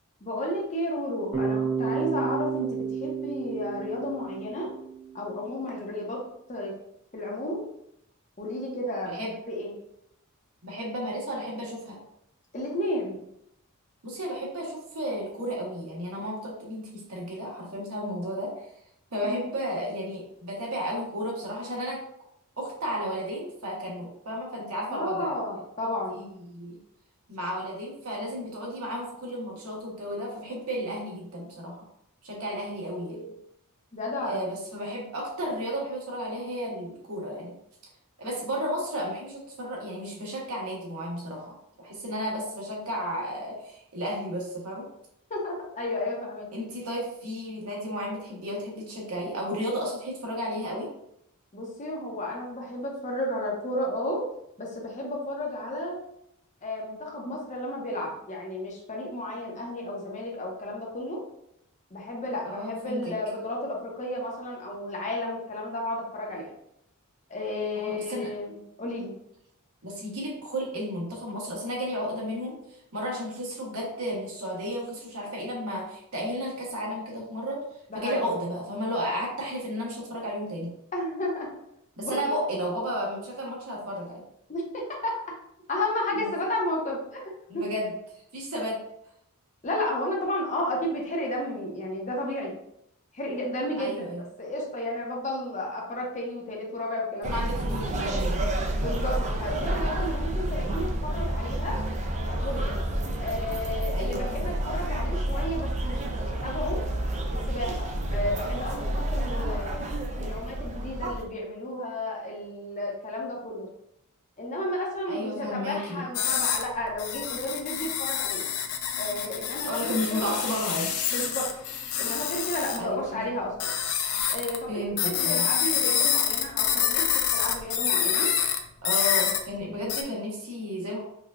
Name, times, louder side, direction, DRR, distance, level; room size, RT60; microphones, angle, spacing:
voice 1, 0.2-4.7 5.1-6.2 6.5-6.8 7.1-7.6 8.4-9.2 9.5-9.7 12.5-13.2 19.2-19.4 24.9-26.2 33.9-34.4 45.3-46.5 51.5-54.2 54.6-56.0 56.6-61.2 61.9-66.5 67.3-69.1 77.9-78.2 80.9-81.5 82.0-82.4 84.5-85.2 85.7-87.7 89.6-92.5 93.1-94.1 94.4-97.4 98.8-101.8 102.3-102.8 103.2-106.8 107.3-109.9 110.2-113.7 114.4-118.5 119.0-120.4 121.1-121.5 122.0-123.7 124.3-128.3, left 1 dB, 35° left, -1 dB, 0.8 m, -32 dB
Bass guitar, 1.3-5.4, right 6 dB, 55° right, 0.9 m, -31 dB
voice 2, 10.6-12.0 14.0-18.7 19.1-22.1 22.6-25.4 26.1-26.8 27.3-31.8 32.2-33.3 34.2-37.5 38.2-44.9 46.5-50.9 62.5-63.1 67.7-68.3 69.8-72.6 72.9-77.6 77.9-80.7 82.0-84.2 86.1-86.3 87.5-87.9 88.3-88.8 93.8-94.2 97.2-98.4 103.9-104.3 104.9-105.0 115.1-116.1 119.6-120.9 122.8-123.3 124.7-125.5 128.8-131.0, equal, 75° right, -3 dB, 1.2 m, -33 dB
sound 1, 97.2-111.2, right 1 dB, 30° right, 0.4 m, -29 dB
sound 2, 116.1-116.6 117.0-122.8 123.6-124.6 125.0-128.6 128.8-129.4 129.9-130.0, left 9 dB, 70° left, 0.4 m, -27 dB
4.8 x 2.3 x 2.5 m, 0.76 s
head